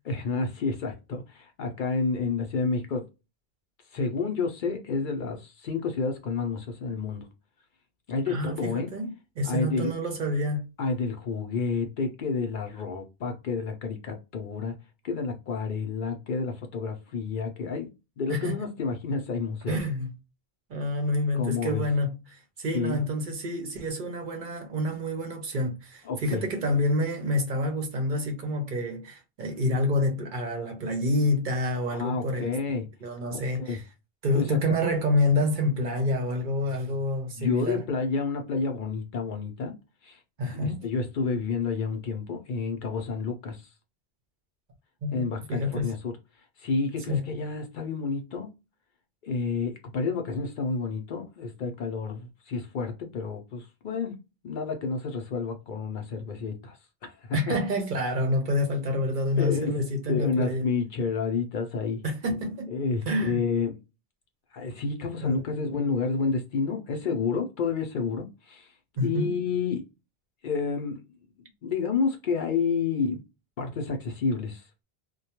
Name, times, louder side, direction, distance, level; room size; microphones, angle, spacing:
voice 1, 0.0-3.0 3.9-7.3 8.1-8.9 9.4-9.9 10.8-14.7 15.0-17.9 18.2-19.8 21.3-21.8 22.7-23.0 26.0-26.4 31.9-32.9 33.3-33.8 34.3-34.6 37.4-39.7 40.0-40.2 40.5-43.7 45.1-46.1 46.6-48.5 49.2-54.2 54.4-57.5 59.4-59.7 60.1-62.0 62.7-63.8 64.5-68.7 69.0-69.8 70.4-71.0 71.6-73.2 73.6-74.8, left 4 dB, 60° left, 0.6 m, -30 dB
voice 2, 8.3-10.7 18.3-18.6 19.7-20.1 20.7-32.5 33.0-33.8 34.2-37.8 40.4-40.8 45.0-45.2 45.5-45.9 47.1-47.2 57.3-60.7 62.0-62.7 63.1-63.4 65.2-65.4 65.7-65.8 69.0-69.3, left 1 dB, 55° right, 0.7 m, -28 dB
2.2 x 2.2 x 2.8 m
omnidirectional pair, 1.1 m